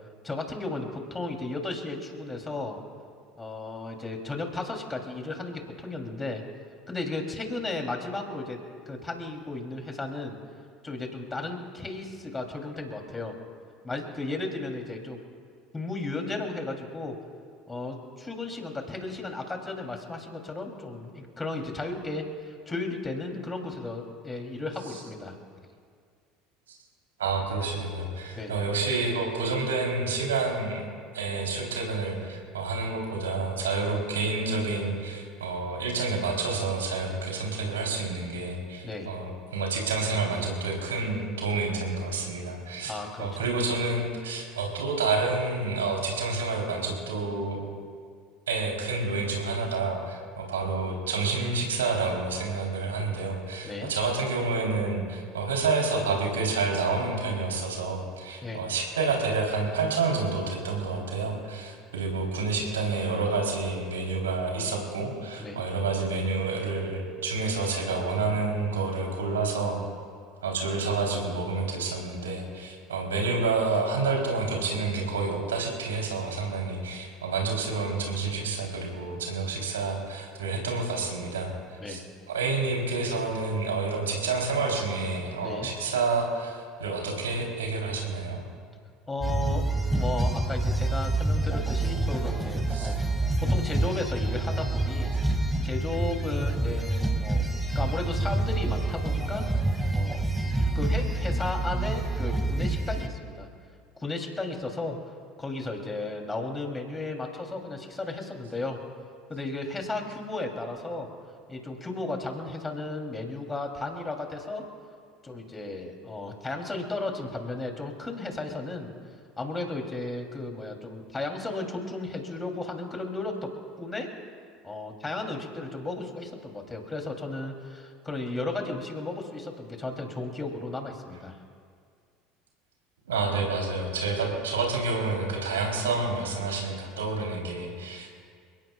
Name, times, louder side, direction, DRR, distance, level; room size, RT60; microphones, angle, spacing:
voice 1, 0.2-2.8 3.4-6.4 6.9-8.6 8.9-10.4 10.8-13.3 13.8-15.2 15.7-17.2 17.7-25.4 28.3-28.5 38.8-39.1 42.8-43.5 53.6-53.9 58.4-58.6 65.4-65.6 81.8-82.0 85.4-85.7 89.1-95.1 95.6-97.5 97.7-99.5 99.9-100.3 100.7-103.5 104.0-105.0 105.4-108.8 109.3-111.1 111.5-114.6 115.2-118.9 119.4-123.5 123.8-124.1 124.6-131.4, left 2 dB, 20° left, 2 dB, 3.5 m, -34 dB
voice 2, 27.2-30.8 31.1-42.9 43.2-47.6 48.5-69.8 70.4-81.5 81.9-82.0 82.3-88.4 92.7-92.9 133.1-138.1, right 3 dB, 75° right, 0 dB, 4.0 m, -29 dB
sound 1, 89.2-103.1, right 2 dB, 5° right, 2.4 m, -27 dB
29.0 x 18.0 x 2.5 m, 2.1 s
figure-of-eight pair, 65°, 0 cm